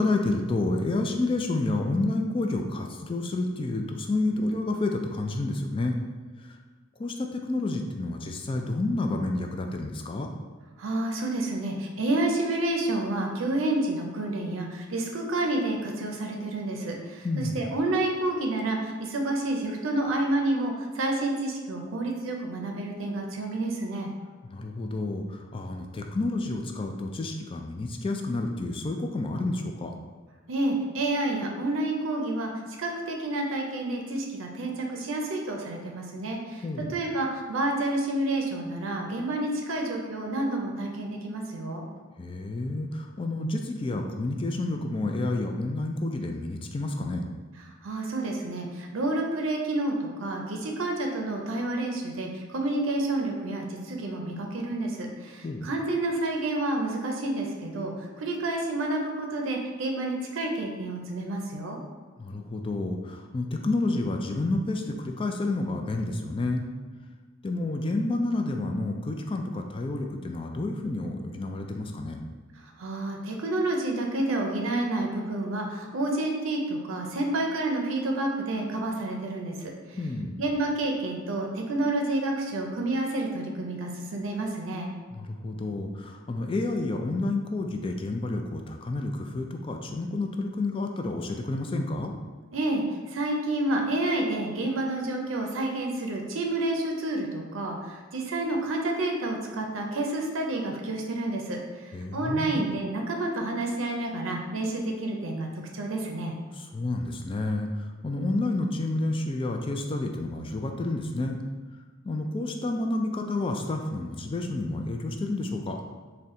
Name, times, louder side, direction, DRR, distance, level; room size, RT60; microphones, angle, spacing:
voice 1, 0.0-5.9 6.4-6.6 7.0-10.3 17.2-17.6 24.4-29.9 36.6-37.0 42.2-47.3 55.4-55.7 62.2-66.7 67.4-72.2 80.0-80.4 85.1-92.1 101.9-102.7 106.6-111.4 112.1-115.8, left 2 dB, 25° left, 3 dB, 0.3 m, -30 dB
voice 2, 10.8-24.1 30.5-32.5 32.8-36.6 36.9-41.8 47.8-61.8 72.8-79.7 80.4-84.9 92.5-105.5 105.7-106.3, right 2 dB, 85° right, 1 dB, 0.5 m, -29 dB
4.1 x 2.2 x 3.6 m, 1.4 s
head